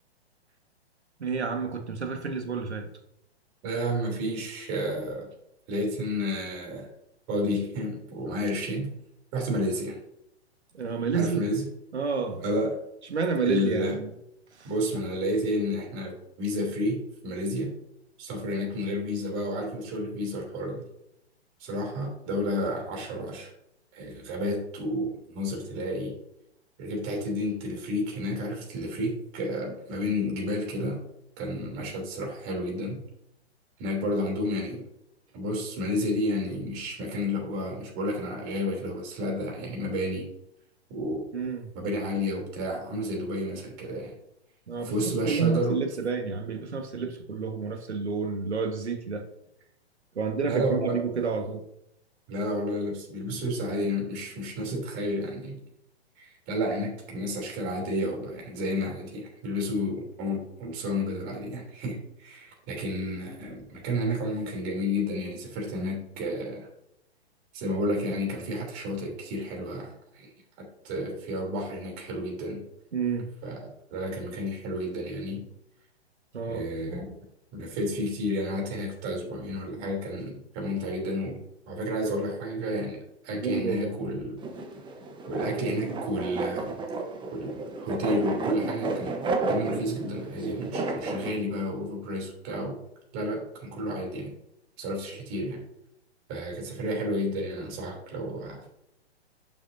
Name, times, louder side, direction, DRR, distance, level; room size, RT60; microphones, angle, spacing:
voice 1, 1.2-2.9 10.7-11.4 11.9-12.4 13.1-14.1 14.5-14.7 41.3-41.7 44.7-49.2 50.1-51.6 72.9-73.3 76.3-76.6 83.3-83.9, right 5 dB, 80° right, 5 dB, 1.7 m, -29 dB
voice 2, 3.6-5.3 5.7-6.9 7.3-8.9 9.3-10.0 11.1-11.6 12.4-12.8 13.4-14.0 14.6-17.7 18.2-20.8 21.6-23.5 23.9-26.1 26.8-31.0 31.4-33.0 33.8-34.8 35.3-40.3 40.9-41.3 41.7-44.1 44.8-45.8 50.5-51.0 52.3-55.6 56.2-66.7 67.5-70.3 70.6-72.6 73.4-75.4 76.5-77.1 77.5-84.4 85.3-86.8 87.3-92.8 93.1-94.3 94.8-95.6 96.3-98.7, equal, 35° right, 0 dB, 3.4 m, -31 dB
sound 1, 84.4-91.3, right 3 dB, 15° right, 1.1 m, -32 dB
11.0 x 6.3 x 2.8 m, 0.79 s
hypercardioid pair, 120°, 33 cm